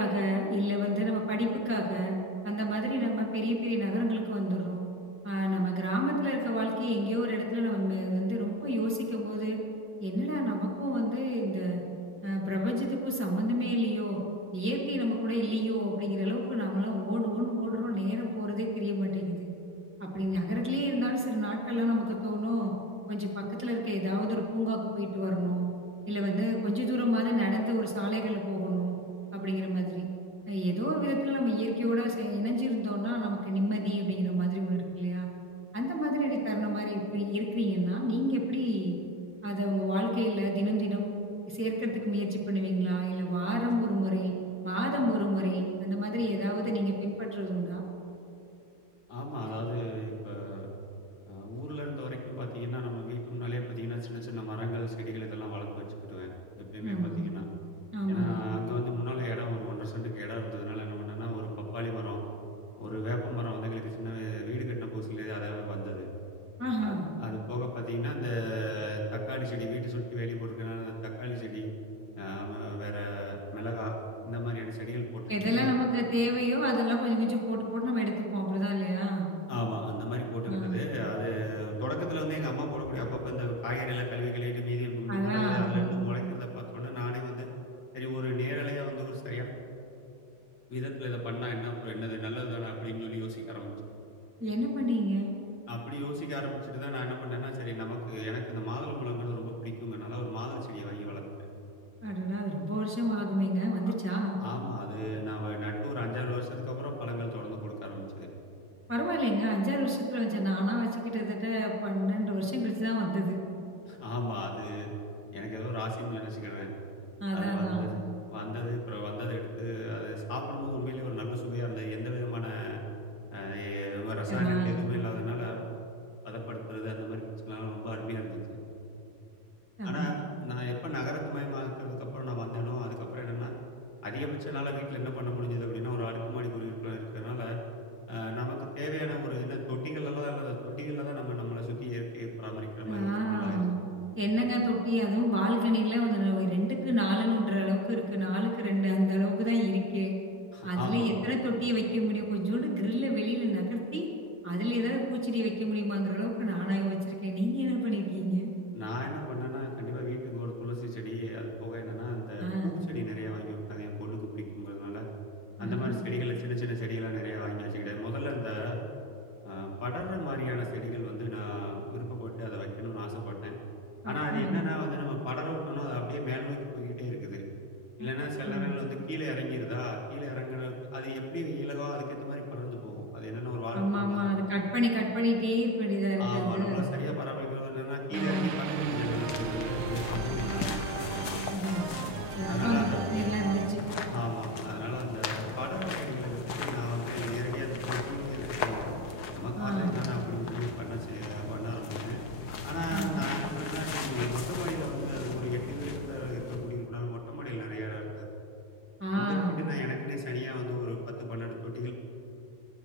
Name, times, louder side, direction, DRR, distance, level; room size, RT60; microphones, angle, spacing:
voice 1, 0.0-2.1 2.4-4.8 5.2-9.6 10.0-11.8 12.2-14.2 14.5-19.5 20.0-22.7 23.1-25.7 26.1-29.0 29.3-30.1 30.5-35.3 35.7-39.0 39.4-41.1 41.5-44.3 44.6-47.8 56.8-57.3 57.9-58.4 66.6-67.1 75.3-79.3 80.5-80.8 85.1-86.0 94.4-95.3 102.0-104.4 108.9-113.4 117.2-117.9 124.3-124.8 129.8-130.1 142.9-143.8 144.1-150.1 150.6-154.0 154.4-158.5 162.4-162.8 165.6-166.1 174.0-174.7 178.0-178.1 178.4-178.7 183.7-187.0 188.1-188.5 191.5-191.9 192.3-193.8 199.6-200.0 202.9-203.2 209.0-209.7, equal, 5° right, -2 dB, 1.2 m, -29 dB
voice 2, 49.1-50.7 51.2-56.3 56.6-57.4 58.1-62.2 62.8-66.1 66.8-71.7 72.2-73.9 74.2-75.7 79.5-87.5 87.9-89.5 90.7-93.7 95.7-101.2 103.8-103.9 104.4-108.3 113.8-114.9 115.3-116.7 117.3-118.0 118.3-122.8 123.3-125.7 126.2-128.4 129.8-133.5 134.0-137.6 138.1-143.6 150.5-151.1 158.7-165.1 165.6-168.8 169.4-173.6 174.1-177.4 178.0-184.2 186.2-191.1 192.5-193.0 194.0-198.9 199.3-202.2 202.6-208.3 209.1-211.9, left 1 dB, 60° left, -1 dB, 2.3 m, -35 dB
sound 1, 188.1-195.1, right 6 dB, 85° right, 1.4 m, -36 dB
sound 2, 188.6-206.8, left 5 dB, 85° left, 1.7 m, -38 dB
20.0 x 9.1 x 2.9 m, 2.9 s
omnidirectional pair, 2.3 m